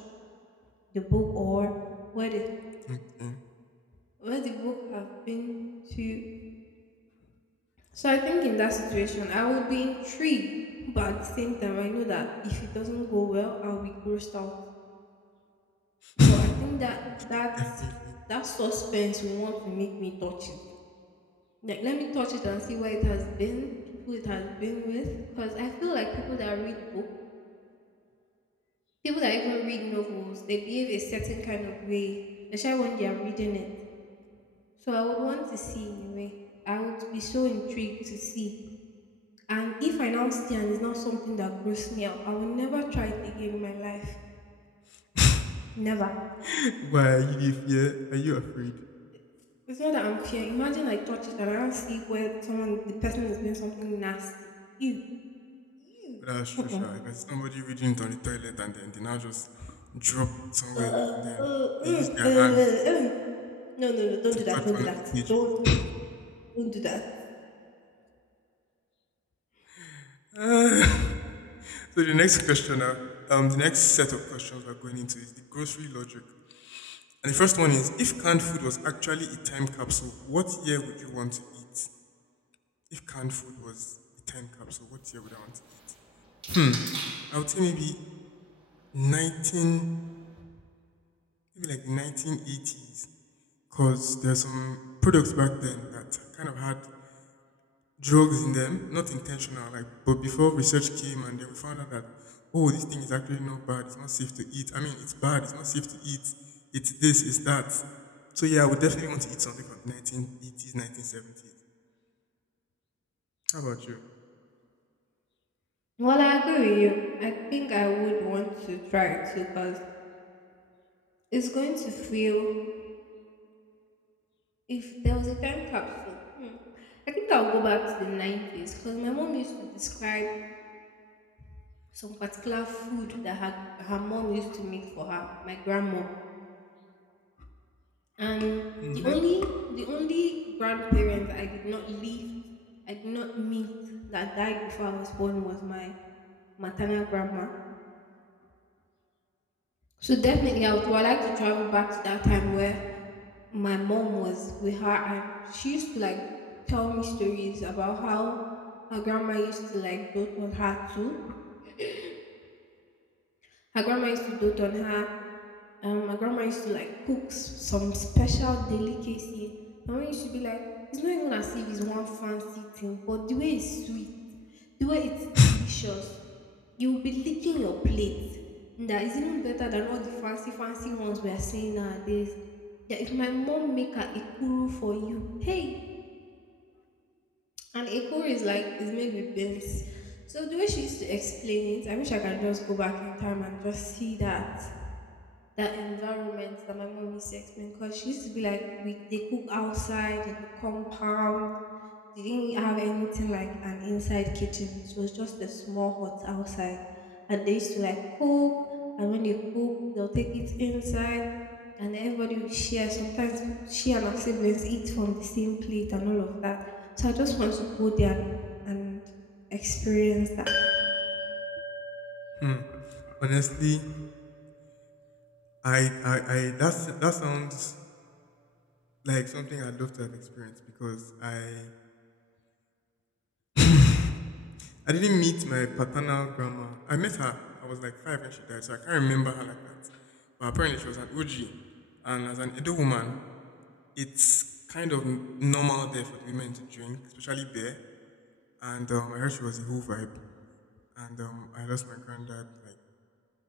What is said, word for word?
the book, or where the where the book have been to. So I think in that situation, I will be intrigued, but at the same time, I know that if it doesn't go well, I'll be grossed out. So I think that that that suspense will want to make me touch it. Like, let me touch it and see where it has been, who it has been with. Because I feel like people that read book, people that even read novels, they behave a certain kind of way, especially when they are reading it. So I would want to see in a way. I would be so intrigued to see. And if I now see and it's not something that grosses me out, I will never try it again in my life. Never. Why are you fear? Are you afraid? It's not that I'm fear. Imagine I touch it and I don't see where someone, the person is doing something nasty. Ew. That's true, sure. Like somebody reading it on the toilet and then they now just drop it somewhere and then they use their hand. No, no, no, don't do that, don't do that. Don't, don't do that. Uh, so the next question now, um, the next set of questions we're going into is the grocery logic. And the first one is, if canned food was actually a time capsule, what year would you want to eat? If canned food was a time capsule, what year would I want to eat? Hmm. I would say maybe nineteen, maybe like the nineteen eighties, because there's some products back then that kind of had drugs in them, not intentional, like, but before research came and then we found out that, oh, this thing is actually not bad, it's not safe to eat. I mean, it's bad, it's not safe to eat, it's this, it's that. So yeah, I would definitely want to eat something from the nineteen eighties, nineteen seventies. How about you? Well, I agree with you. I think I would want to try it too because it's going to feel. If there was a time capsule, hmm, I think I'll go back to the nineties because my mom used to describe some particular food that her, her mom used to make for her, my grandma. And the Mm-hmm. only the only grandparent I did not live, I did not meet that died before I was born was my maternal grandma. So definitely I would, would like to travel back to that time where my mom was with her and she used to like tell me stories about how her grandma used to like dote on her too. Her grandma used to dote on her. Um, my grandma used to like cook s- some special delicacy. My mom used to be like, it's not even as if it's one fancy thing, but the way it's sweet, the way it's delicious, you will be licking your plate. And that is even better than all the fancy, fancy ones we are seeing nowadays. That if my mom make a ikuru for you, hey, and ikuru is like is made with beans. So the way she used to explain it, I wish I could just go back in time and just see that that environment that my mom used to explain because she used to be like we they cook outside in the compound. They didn't have anything like an inside kitchen. It was just a small hut outside. And they used to like cook and when they cook they'll take it inside and everybody will share. Sometimes she and her siblings eat from the same plate and all of that. So I just want to go there and, and experience that. Hmm. Honestly, I, I, I, that's, that sounds like something I'd love to have experienced because I, I didn't meet my paternal grandma. I met her. I was like five when she died, so I can't remember her like that. But apparently she was an O G, and as an Edo woman, it's kind of normal there for the women to drink, especially beer. And um, I heard she was a whole vibe. And um, I lost my granddad like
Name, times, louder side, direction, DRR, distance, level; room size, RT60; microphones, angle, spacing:
voice 1, 0.9-1.7 2.1-2.4 4.2-5.5 5.9-6.2 8.0-10.5 10.9-14.5 16.3-17.5 17.8-17.9 18.3-20.6 21.6-23.7 24.1-27.0 29.0-32.2 32.5-33.7 34.9-36.3 36.7-38.5 39.5-44.1 45.8-46.1 49.7-54.2 54.8-55.0 55.9-56.3 56.6-56.8 59.6-59.7 60.7-63.1 63.8-65.0 65.3-65.5 66.5-67.0 116.0-119.8 121.3-122.5 124.7-126.9 127.2-130.3 132.0-136.1 138.2-140.3 140.6-142.2 142.9-143.7 144.1-145.9 146.6-147.5 150.0-152.8 153.5-156.2 156.7-158.4 158.9-161.3 161.8-162.1 163.7-165.1 165.8-169.5 169.9-170.6 170.9-174.1 174.8-175.1 175.4-176.1 176.8-178.2 178.8-182.3 182.9-184.1 184.4-185.8 187.7-194.7 195.6-201.5 202.2-206.8 207.3-208.5 209.0-211.2 211.8-216.6 217.0-218.2 218.7-219.0 219.5-220.5, left 2 dB, 40° left, 3 dB, 0.8 m, -29 dB
voice 2, 2.9-3.4 16.2-16.6 17.6-18.1 45.2-45.5 46.4-48.7 56.2-59.4 59.9-60.9 61.2-61.5 61.8-62.6 64.7-65.2 65.6-65.8 69.8-70.1 70.3-71.2 71.6-73.0 73.3-76.2 76.6-81.3 81.8-81.9 82.9-83.8 84.3-85.5 86.5-86.8 87.3-87.9 88.9-89.8 91.6-92.9 93.7-96.0 96.4-96.8 98.0-102.0 102.5-106.2 106.8-107.8 108.4-111.3 113.5-114.0 138.8-139.2 175.4-175.6 222.4-222.6 223.2-223.9 225.6-227.7 229.0-230.1 230.4-230.5 230.8-231.7 233.6-234.2 234.9-237.4 237.6-239.6 240.4-241.5 242.0-243.1 244.0-244.4 244.7-247.8 248.6-250.1 251.0-252.7, left 5 dB, 60° left, 13 dB, 0.5 m, -27 dB
sound 1, 84.9-87.4 88.3-90.4, right 2 dB, 25° right, 1.5 m, -41 dB
sound 2, 220.5-224.9, left 4 dB, 5° right, 1.8 m, -33 dB
20.5 x 12.5 x 2.9 m, 2.6 s
head